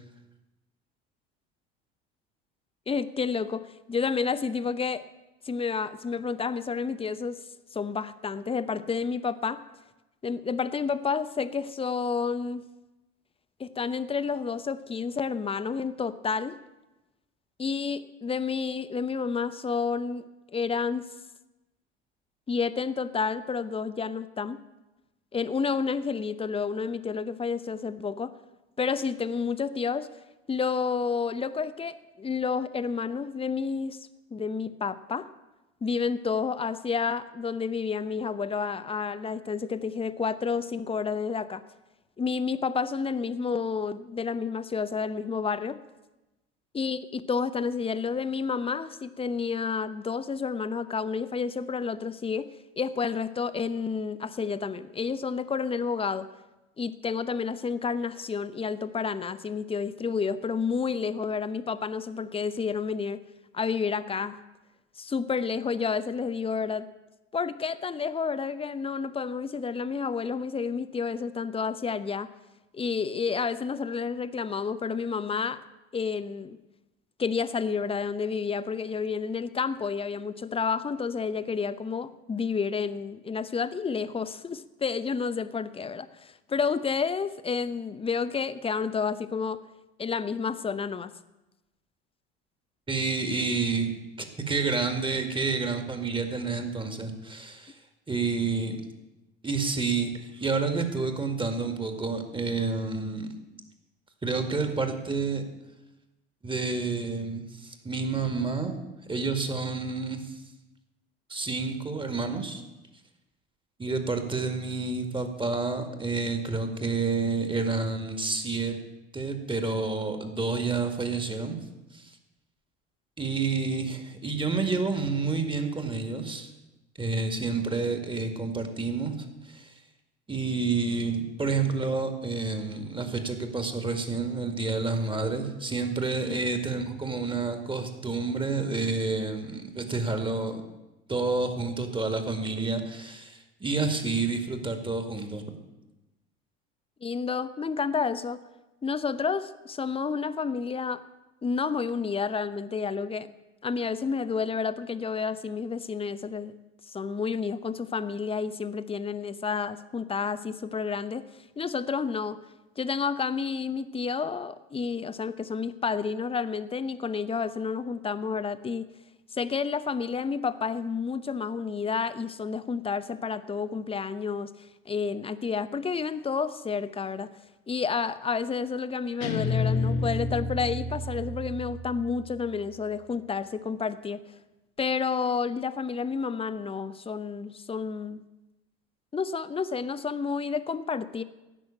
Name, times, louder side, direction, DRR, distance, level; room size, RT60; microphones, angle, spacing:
voice 1, 2.9-5.0 5.4-7.4 7.7-9.6 10.2-12.6 13.6-16.6 17.6-20.2 20.5-21.1 22.5-24.6 25.3-28.3 28.8-30.1 30.5-34.0 34.3-35.3 35.8-41.6 42.2-45.8 46.7-52.5 52.8-56.3 56.8-63.2 63.5-64.4 65.0-66.9 67.3-72.3 72.7-75.6 75.9-76.6 77.2-89.6 90.0-91.1 136.3-136.4 147.0-148.4 148.8-151.0 151.4-153.3 153.6-156.5 156.9-161.2 161.6-162.4 162.8-168.9 169.3-174.5 174.9-177.3 177.7-184.2 184.8-188.2 189.1-191.2, left 5 dB, 15° left, 14 dB, 0.8 m, -30 dB
voice 2, 92.9-97.8 98.1-98.8 99.4-103.3 104.2-105.4 106.4-108.8 109.1-110.4 111.3-112.6 113.8-118.7 119.1-121.6 121.9-122.1 123.2-126.5 127.0-129.2 129.4-129.7 130.3-140.6 141.1-145.4, right 4 dB, 15° right, 6 dB, 2.1 m, -29 dB
Guitar, 179.2-182.4, left 3 dB, 75° left, 1.6 m, -30 dB
16.0 x 6.3 x 8.7 m, 1.0 s
hypercardioid pair, 70°, 32 cm